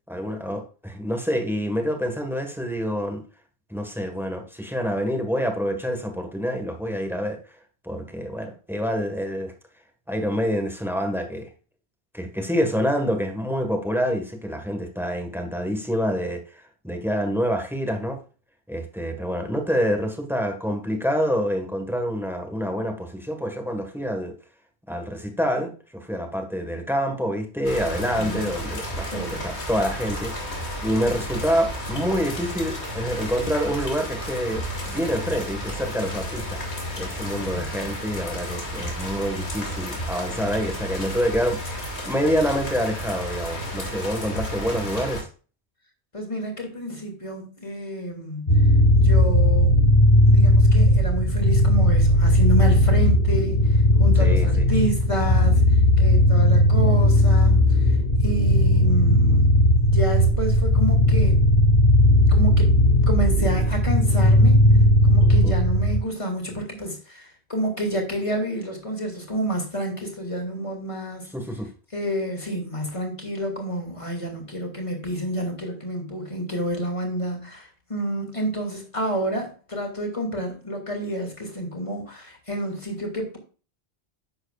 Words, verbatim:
Alguna, o- no sé, y me quedo pensando eso y digo, no sé, bueno, si llegan a venir voy a aprovechar esa oportunidad y los voy a ir a ver, porque bueno, igual el Iron Maiden es una banda que, que, que sigue sonando, que es muy popular y sé que la gente está encantadísima de, de que hagan nuevas giras, ¿no? Este, pero bueno, ¿no te resulta complicado encontrar una, una buena posición? Porque yo cuando fui al, al recital, yo fui a la parte del campo, ¿viste? Adelante, donde básicamente está toda la gente. Y me resultaba muy difícil eh, encontrar un lugar que esté bien enfrente, ¿viste? Cerca de los artistas. Es un mundo de gente y la verdad que es, es muy difícil avanzar ahí. O sea que me tuve que quedar medianamente alejado, digamos. No sé, ¿vos encontraste buenos lugares? Pues mira que al principio eh, yo, digamos que era muy feliz como eso, haciéndome al frente, junto a los Sí, sí. artistas, que toda la cosa. Y mm, ya después fue como que, como que comencé a, a cansarme, como que Ujú. ya no me gustaba mucho porque pues como que ya quería vivir los conciertos como más tranquilos, ya en un mod más eh, sí, más tranquilo, como, ay, ya no quiero que me pisen, ya no quiero que me empujen, quiero ver la banda. Mm, entonces ahora trato de comprar localidades que estén como en un sitio que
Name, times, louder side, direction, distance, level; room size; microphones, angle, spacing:
voice 1, 0.1-3.2 3.7-7.4 7.8-9.5 10.1-11.5 12.1-18.2 18.7-24.3 24.9-30.5 30.8-41.7 42.0-45.3 54.2-54.7 65.2-65.5 71.3-71.7, equal, ahead, 1.5 m, -27 dB
Rain with distant traffic, 27.6-45.2, equal, 85° left, 2.6 m, -32 dB
voice 2, 28.2-28.5 29.1-29.4 31.0-31.2 37.3-37.7 46.1-48.5 49.0-49.8 50.3-57.9 58.2-59.5 59.9-61.4 62.3-62.7 63.0-64.6 65.0-71.3 71.9-83.4, right 1 dB, 30° left, 2.5 m, -29 dB
sound 1, 48.5-66.0, left 1 dB, 60° left, 2.3 m, -17 dB
11.0 x 7.9 x 2.4 m
omnidirectional pair, 1.1 m